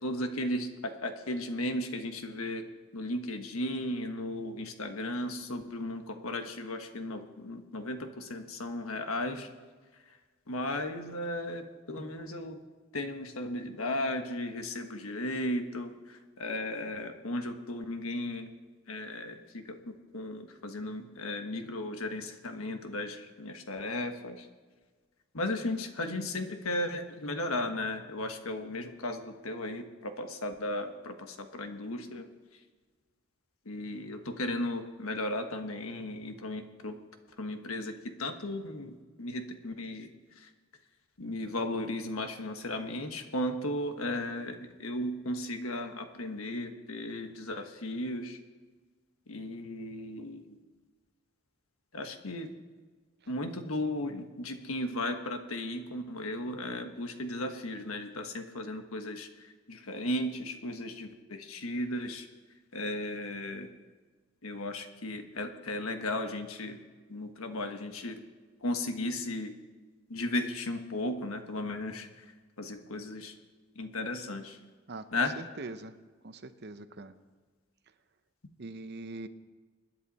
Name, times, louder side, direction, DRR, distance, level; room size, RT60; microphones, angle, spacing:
voice 1, 0.0-2.6 2.9-9.5 10.5-12.6 12.9-18.5 18.9-24.5 25.3-32.3 33.6-37.0 37.4-40.5 41.2-48.4 49.3-50.6 51.9-52.5 53.3-62.3 62.7-63.7 64.4-66.8 67.1-68.2 68.6-69.5 70.1-73.3 73.7-74.6 75.1-75.3, left 1 dB, 80° left, 6 dB, 1.4 m, -35 dB
voice 2, 75.4-76.0 76.2-77.1 78.6-79.3, right 2 dB, 50° right, 11 dB, 0.7 m, -42 dB
25.0 x 10.5 x 4.2 m, 1.4 s
head